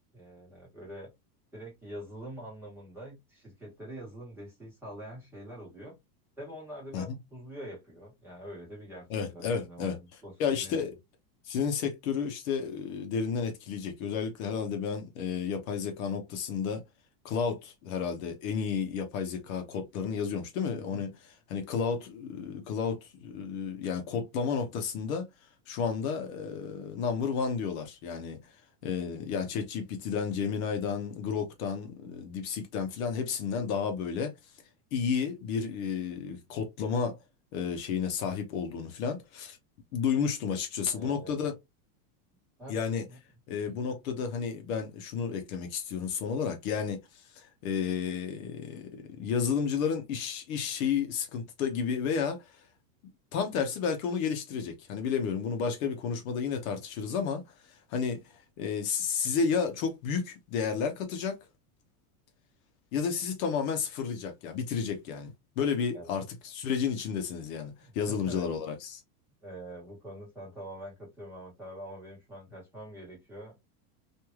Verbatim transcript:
Ee, böyle direkt yazılım anlamında şirketlere yazılım desteği sağlayan şeyler oluyor. Tabii onlar da Hı biraz hı. tuzluya yapıyor. Yani öyle de bir gerçek Evet, var aynı evet, evet. zamanda. Ya Koskoca işte yazılım. sizin sektörü işte e, derinden etkileyecek. Özellikle herhalde ben e, yapay zeka noktasında cloud herhalde en iyi yapay zeka kodlarını yazıyormuş değil mi? Onu hani cloud e, cloud e, yani kodlama noktasında şu anda e, number one diyorlar. Yani e, yani ChatGPT'den, Gemini'den, Grok'tan, e, DeepSeek'ten filan hepsinden daha böyle iyi bir e, kodlama e, şeyine sahip olduğunu falan duymuştum açıkçası. Bu Ee, noktada abi, yani e, bu noktada hani ben şunu eklemek istiyorum son olarak. Yani e, yazılımcıların iş iş şeyi sıkıntıda gibi veya tam tersi belki onu geliştirecek. Hani bilemiyorum. Bunu başka bir konuşmada yine tartışırız ama hani e, size ya çok büyük değerler katacak ya da sizi tamamen sıfırlayacak ya, bitirecek yani. Böyle bir yani, artık sürecin içindesiniz yani yazılımcılar evet. olarak siz. Ee, bu konuda sen tamamen katılıyorum Ahmet abi ama benim şu an kaçmam gerekiyor.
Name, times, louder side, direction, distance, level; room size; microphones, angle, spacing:
voice 1, 0.1-1.1 1.5-6.0 6.4-10.8 20.7-21.0 40.9-41.5 42.6-42.8 43.1-43.2 43.7-43.8 65.9-66.2 67.8-68.5 69.4-73.6, right 1 dB, 5° right, 1.2 m, -45 dB
voice 2, 9.1-10.0 10.4-10.9 11.5-16.8 17.2-21.1 21.5-25.2 25.7-28.4 28.8-34.3 34.9-37.2 37.5-39.6 39.9-41.5 42.7-43.0 43.5-52.5 53.3-57.4 57.7-58.2 58.6-61.4 62.9-65.3 65.6-69.0, left 6 dB, 60° left, 0.9 m, -32 dB
3.1 x 2.6 x 2.3 m
supercardioid pair, 170°, 46 cm